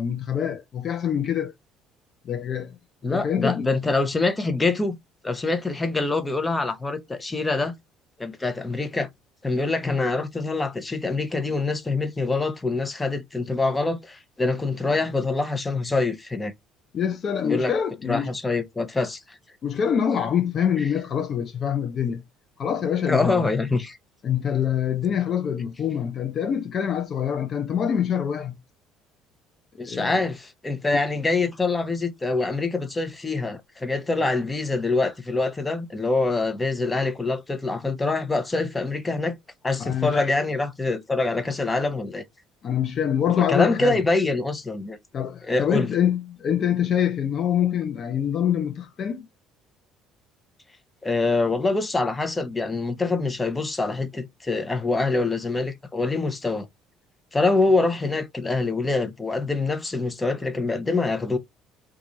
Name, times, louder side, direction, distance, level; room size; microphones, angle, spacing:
voice 1, 0.0-1.5 2.2-2.8 3.0-3.7 16.9-18.3 19.6-22.2 22.6-23.5 24.2-28.6 29.8-30.2 39.8-40.2 42.6-44.0 45.1-49.3, left 8 dB, 50° left, 0.5 m, -25 dB
voice 2, 3.0-5.0 5.2-7.7 8.2-9.1 9.4-16.5 17.4-17.7 18.1-19.4 20.8-20.9 23.1-24.0 29.8-39.4 39.6-42.2 43.5-45.0 45.5-45.9 51.0-56.7 57.3-61.4, left 3 dB, 15° left, 0.7 m, -25 dB
3.1 x 2.4 x 3.8 m
supercardioid pair, 95°, 0 cm